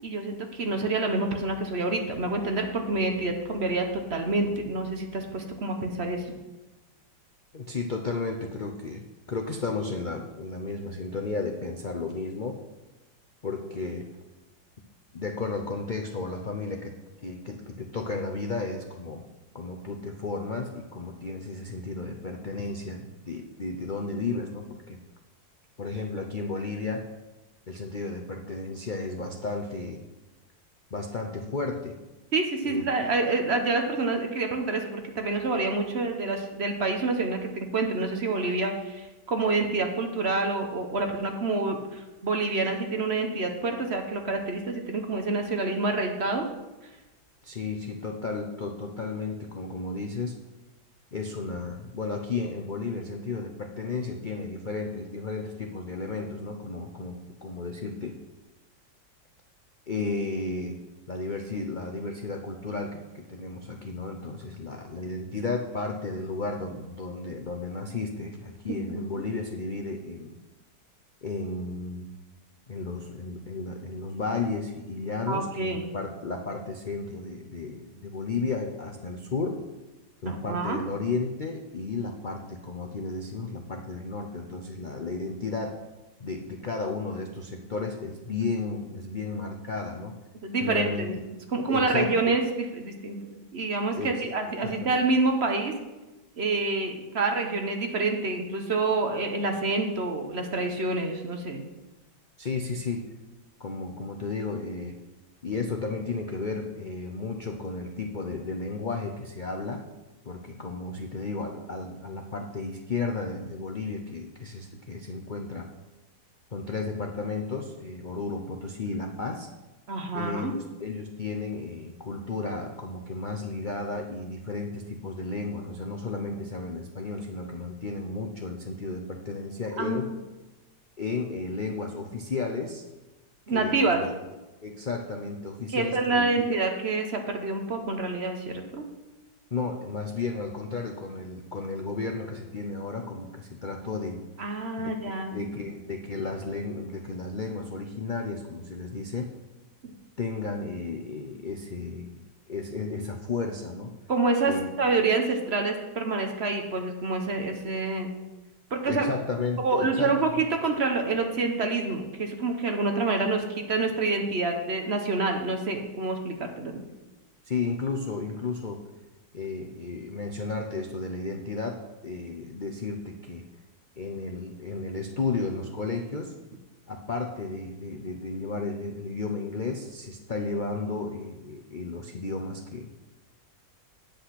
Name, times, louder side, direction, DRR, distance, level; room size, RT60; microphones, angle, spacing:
voice 1, 0.0-6.3 32.3-46.5 68.7-69.1 75.3-75.9 80.3-80.8 90.4-91.2 91.5-95.7 96.4-101.6 119.9-120.5 129.8-130.0 133.5-134.0 135.7-138.9 144.4-145.4 149.8-149.9 154.1-154.5 154.8-158.1 158.7-159.1 159.6-166.8, right 3 dB, 40° right, 4 dB, 1.1 m, -27 dB
voice 2, 7.5-12.6 13.4-14.1 15.1-16.9 17.2-19.2 19.5-25.0 25.8-27.1 27.7-30.0 30.9-32.0 32.6-32.8 47.4-50.4 51.1-58.2 59.9-60.8 61.1-70.3 71.2-72.1 72.7-79.6 80.2-85.8 86.2-90.1 90.6-91.1 91.7-92.3 94.0-94.3 94.6-94.9 102.4-103.1 103.6-105.0 105.4-109.8 110.3-115.7 116.5-119.5 120.1-130.1 131.0-132.8 133.5-134.1 134.6-136.6 139.5-144.2 144.8-149.3 150.2-152.2 152.5-153.9 154.4-154.7 158.9-160.1 167.4-168.8 169.3-173.4 174.0-176.3 176.9-182.9, left 3 dB, 85° left, 2 dB, 0.4 m, -33 dB
8.5 x 8.1 x 5.9 m, 1.1 s
omnidirectional pair, 2.0 m